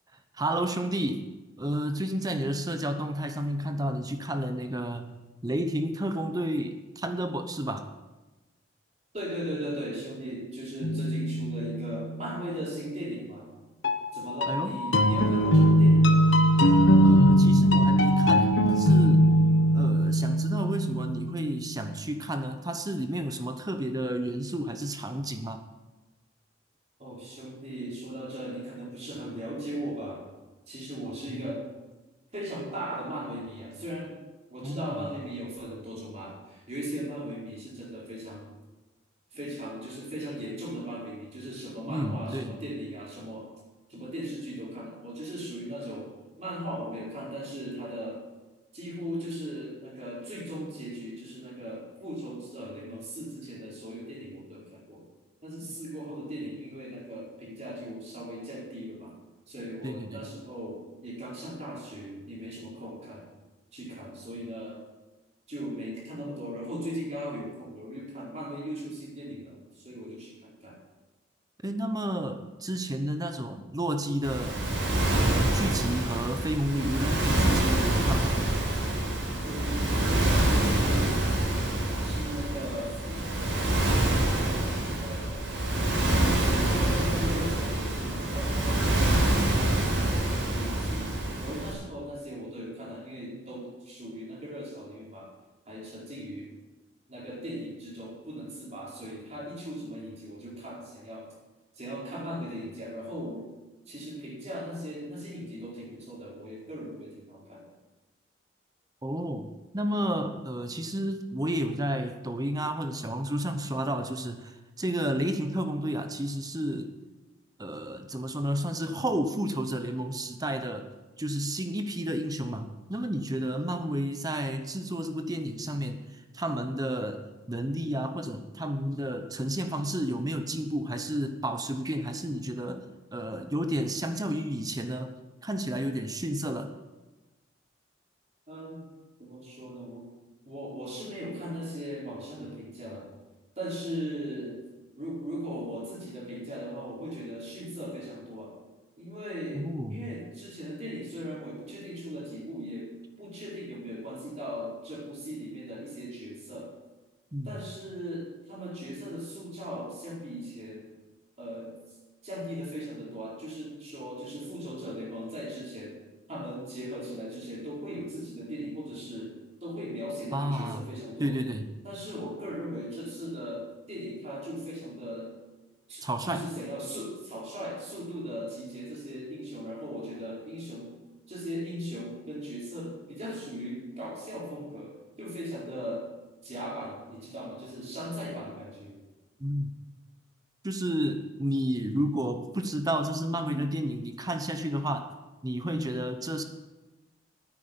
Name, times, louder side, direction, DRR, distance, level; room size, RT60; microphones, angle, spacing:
voice 1, 0.3-1.3 1.6-5.2 5.4-7.9 14.5-14.8 17.0-19.3 19.7-25.6 31.3-31.5 34.6-35.1 41.9-42.5 55.6-55.7 59.8-60.3 71.6-74.6 75.1-78.4 109.0-116.9 117.6-120.9 121.2-132.8 133.1-135.2 135.4-136.7 149.5-150.0 157.3-157.6 170.3-170.8 171.2-171.6 176.0-176.4 189.4-189.7 190.6-195.1 195.4-196.4, right 1 dB, 20° right, 7 dB, 1.0 m, -31 dB
voice 2, 9.1-13.5 14.1-16.2 27.0-30.2 30.7-31.7 32.3-34.2 34.5-38.5 39.3-43.5 43.9-48.2 48.7-55.1 55.4-59.2 59.5-63.3 63.7-64.8 65.5-70.8 79.4-81.3 82.0-85.5 86.3-95.3 95.6-96.5 97.1-101.3 101.7-103.5 103.9-107.7 138.5-138.9 139.2-140.1 140.4-143.1 143.6-144.6 145.0-148.6 149.0-156.7 157.4-160.9 161.4-162.0 162.2-166.0 166.3-171.4 171.8-175.3 175.9-180.9 181.3-186.1 186.4-189.0, equal, 35° right, -4 dB, 4.8 m, -38 dB
sound 1, 10.8-12.0 13.8-21.5, equal, 90° left, 1.3 m, -21 dB
Waves surf, 74.2-91.7, right 1 dB, 85° right, 5.0 m, -26 dB
9.5 x 9.3 x 9.9 m, 1.1 s
head